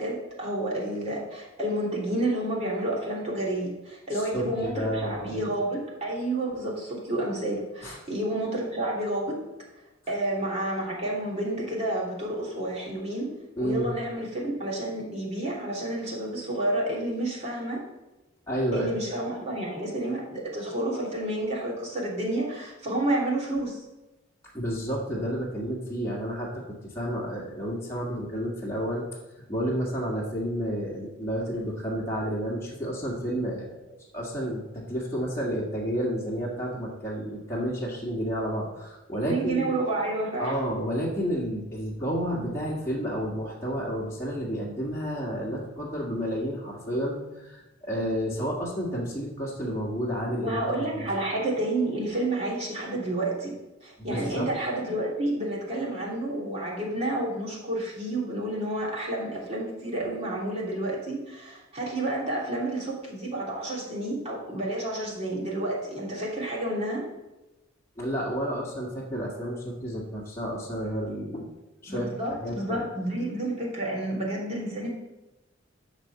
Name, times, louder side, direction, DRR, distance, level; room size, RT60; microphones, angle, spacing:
voice 1, 0.0-9.4 10.1-13.3 13.6-17.8 18.7-23.8 39.2-40.5 50.4-53.5 53.8-67.0 71.9-74.9, right 1 dB, 30° right, -4 dB, 2.8 m, -30 dB
voice 2, 4.1-5.4 7.8-8.0 13.6-13.9 18.5-19.0 24.5-26.6 26.9-29.1 29.5-39.7 40.4-51.1 54.0-54.5 68.0-71.5 71.8-72.1 72.4-72.8, equal, 15° left, -6 dB, 1.8 m, -31 dB
11.5 x 4.2 x 7.0 m, 1.0 s
head